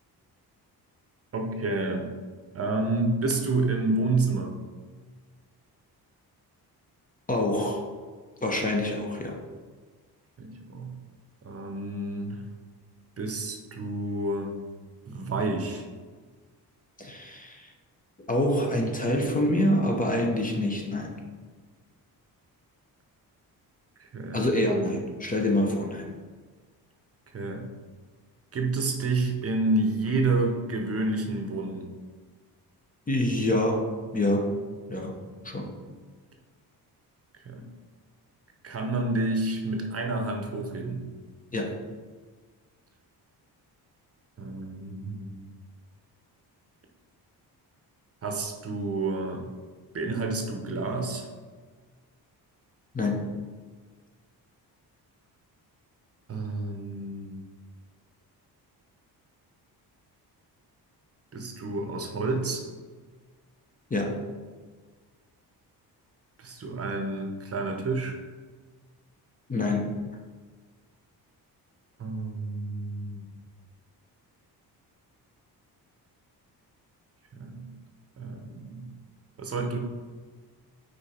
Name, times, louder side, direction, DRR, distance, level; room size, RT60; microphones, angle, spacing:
voice 1, 1.3-2.1 2.5-4.6 10.4-10.9 11.4-12.4 13.2-14.5 15.1-15.8 24.0-24.5 27.3-27.7 28.5-31.9 37.4-37.7 38.6-41.0 44.4-45.4 48.2-49.5 49.9-51.3 56.3-57.4 61.3-62.6 66.4-68.2 72.0-73.3 77.3-77.7 78.2-78.9 79.4-79.8, right 2 dB, 35° right, 3 dB, 0.8 m, -29 dB
voice 2, 7.3-7.9 8.4-9.4 17.0-17.7 18.3-21.2 24.3-26.1 33.1-33.9 34.1-34.5 34.9-35.2 35.4-35.7 41.5-41.8 52.9-53.3 63.9-64.3 69.5-70.0, left 1 dB, 20° left, 2 dB, 0.7 m, -26 dB
5.1 x 4.7 x 4.2 m, 1.5 s
cardioid pair, 110°, 39 cm